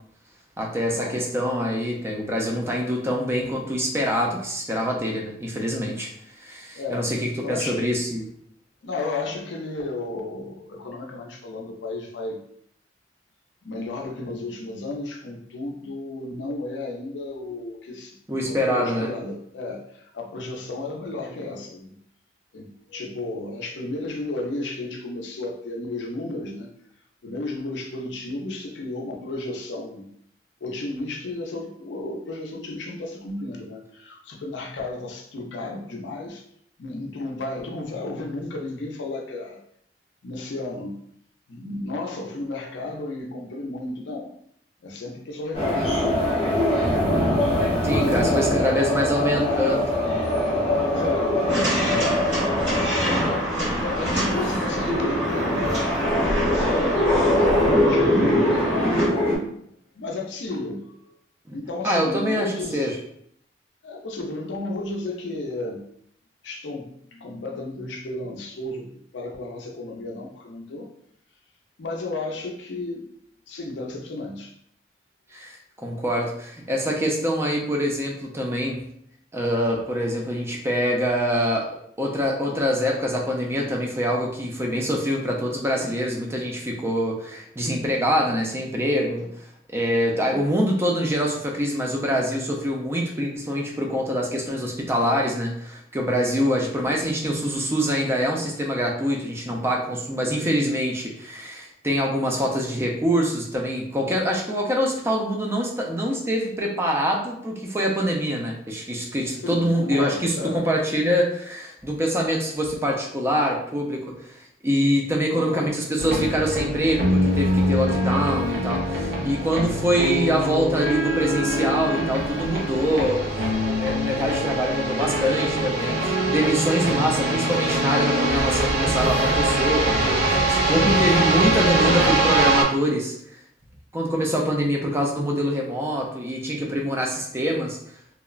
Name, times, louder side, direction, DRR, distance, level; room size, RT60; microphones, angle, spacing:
voice 1, 0.6-6.1 6.4-8.2 18.3-19.1 47.8-49.8 61.5-61.6 61.8-63.0 75.3-78.8 79.3-81.7 82.0-89.3 89.7-123.2 123.7-133.4 133.9-137.8, equal, 15° right, 0 dB, 0.4 m, -25 dB
voice 2, 6.7-7.1 7.4-7.9 8.8-12.4 13.6-18.2 18.4-22.0 22.5-26.7 27.2-30.1 30.6-36.4 36.8-39.6 40.2-41.0 41.5-44.3 44.8-47.1 47.9-49.9 50.8-52.8 53.4-59.3 59.9-61.2 61.5-62.9 63.8-65.8 66.4-70.9 71.8-73.1 73.5-74.5 90.2-90.4 109.4-110.7 115.3-115.8, left 2 dB, 80° left, 1 dB, 0.5 m, -33 dB
Underground train London, 45.5-59.4, left 1 dB, 30° left, 0.7 m, -23 dB
sound 1, 51.5-59.1, equal, 85° right, 1.2 m, -27 dB
sound 2, 116.0-132.6, right 1 dB, 65° right, 0.7 m, -23 dB
2.9 x 2.0 x 2.4 m, 0.67 s
head